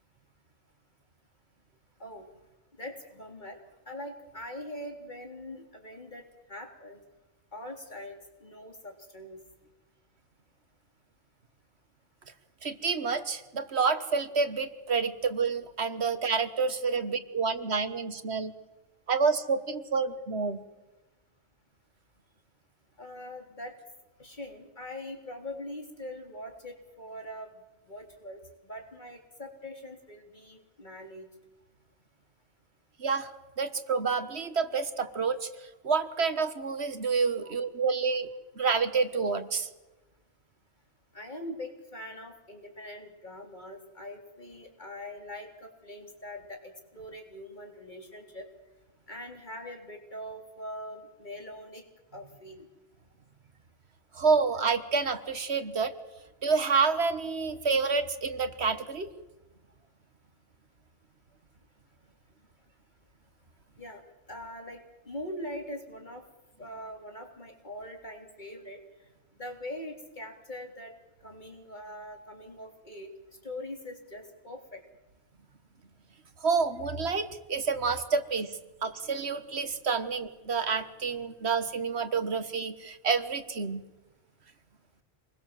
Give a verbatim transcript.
Oh, that's bummer. I like I hate when when that happens. All styles, no substance. Pretty much. The plot felt a bit predictable and the characters were a bit one dimensional. I was hoping for more. Uh, that's a shame. I probably still watch it for uh, virtuals, but my expectations will be managed. Yeah, that's probably the best approach. What kind of movies do you usually gravitate towards? I am big fan of independent dramas. I feel I like uh, films that uh, explore a human relationship and have a bit of uh, melodic uh, feel. Oh, I can appreciate that. Do you have any favorites in that category? Yeah, uh, like Moonlight is one of uh, one of my all-time favorite. The way it's captured that coming uh, coming of age stories is just perfect. Oh, Moonlight is a masterpiece. Absolutely stunning. The acting, the cinematography, everything.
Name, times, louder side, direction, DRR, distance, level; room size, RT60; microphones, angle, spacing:
voice 1, 2.8-3.6 3.9-7.0 7.5-9.4 23.0-23.7 24.2-31.3 37.4-37.5 41.1-48.5 49.1-51.9 52.1-52.7 63.8-64.0 64.3-66.2 66.6-68.8 69.4-70.9 71.2-73.1 73.4-74.8, left 1 dB, 45° left, 3 dB, 3.8 m, -42 dB
voice 2, 12.6-18.5 19.1-20.6 33.0-33.3 33.6-35.5 35.8-38.3 38.6-39.7 54.1-55.9 56.4-59.1 76.4-78.5 78.8-83.8, right 5 dB, 85° right, 10 dB, 1.7 m, -28 dB
27.0 x 21.0 x 7.7 m, 1.1 s
omnidirectional pair, 1.1 m